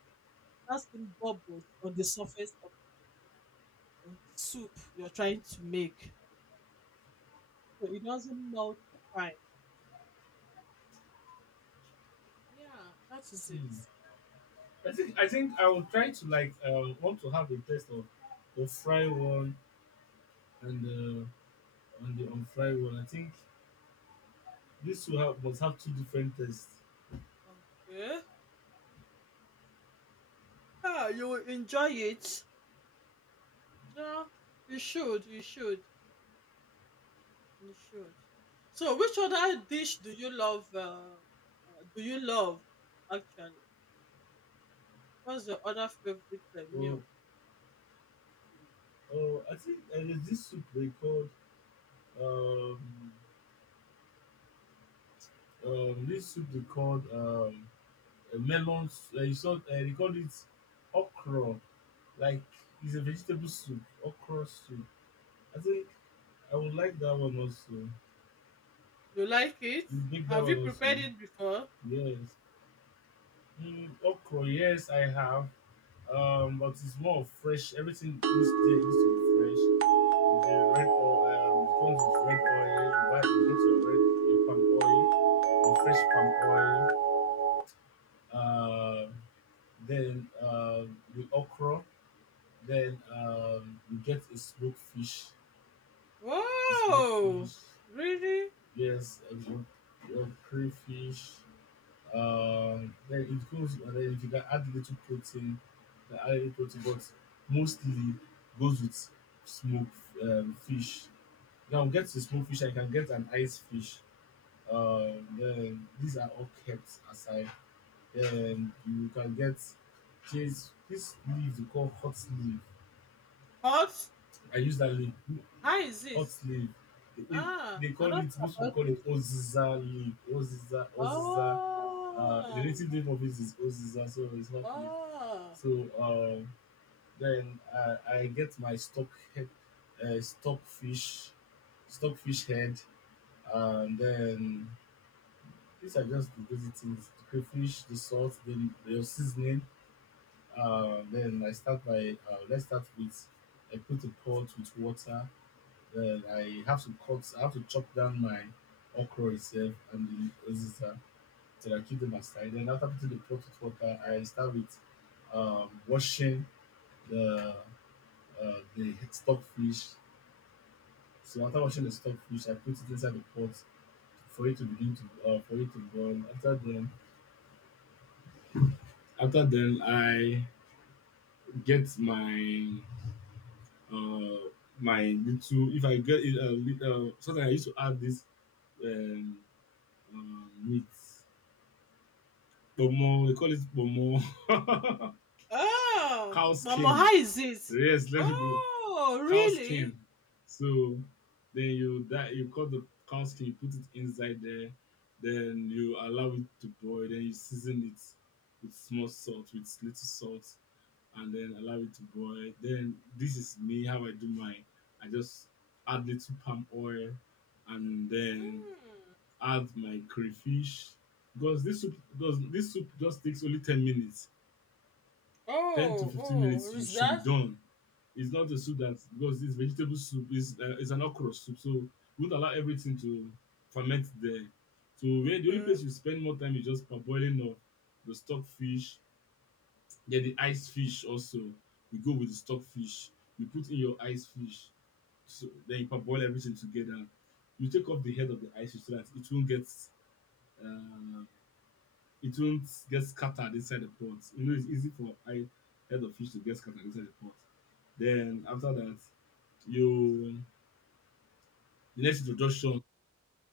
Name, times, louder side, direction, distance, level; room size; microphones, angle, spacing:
voice 1, 0.7-2.5 4.0-4.7 5.0-6.1 7.8-8.8 9.1-9.4 12.6-13.6 27.9-28.2 30.8-32.4 33.9-34.3 34.7-35.8 37.6-38.1 38.8-41.2 41.7-42.6 43.1-43.5 45.3-46.2 46.5-47.0 69.2-69.8 70.3-71.6 96.2-97.5 97.9-98.5 123.6-124.1 125.6-126.2 127.3-128.2 128.6-129.0 131.0-132.7 134.6-135.6 195.5-196.4 196.6-197.6 198.2-199.9 218.4-219.0 225.5-227.2 235.5-235.6, left 1 dB, ahead, 1.1 m, -32 dB
voice 2, 13.5-14.2 14.6-19.6 20.6-21.3 21.9-23.4 24.5-26.6 27.1-27.2 33.8-33.9 46.7-47.0 49.1-51.3 52.1-53.2 55.6-57.7 58.3-60.4 60.9-61.6 62.2-62.5 62.8-64.9 65.5-65.9 66.5-68.0 69.9-71.0 71.8-72.3 73.6-75.5 76.1-79.7 80.3-84.0 84.3-85.1 85.6-86.9 88.3-89.3 89.8-91.8 92.6-95.3 96.7-97.4 98.8-99.7 100.0-101.6 102.0-105.6 106.1-107.1 107.5-108.3 108.5-109.1 109.5-111.2 111.7-114.0 114.7-117.6 118.1-119.6 120.2-122.6 124.4-125.7 126.1-126.7 127.2-131.6 132.1-134.9 135.6-136.5 137.2-139.5 140.0-141.3 141.9-142.8 143.4-144.8 145.4-149.7 150.5-153.1 153.7-155.3 155.9-158.5 158.9-161.0 161.6-164.7 165.3-166.5 167.0-167.8 168.3-170.0 171.3-173.6 174.4-177.0 178.5-180.5 181.5-183.2 183.9-184.5 184.8-188.2 188.8-189.4 190.1-190.9 192.8-195.2 196.3-197.1 197.7-198.6 199.3-199.9 200.6-201.1 201.5-204.7 205.2-208.0 208.6-210.4 211.1-214.6 215.0-215.4 215.9-217.2 217.7-218.7 219.4-220.9 221.4-224.2 225.8-227.6 228.2-231.9 232.2-233.4 233.7-234.5 235.0-237.6 238.1-238.9 240.1-241.6 241.9-243.1 243.4-244.7 245.3-247.1 247.6-249.7 250.6-251.3 252.2-255.5 255.9-257.3 258.0-259.0 259.7-260.4 262.0-262.8, left 6 dB, 65° left, 0.4 m, -34 dB
sound 1, 78.2-87.6, right 7 dB, 70° right, 0.9 m, -25 dB
5.3 x 2.2 x 2.7 m
head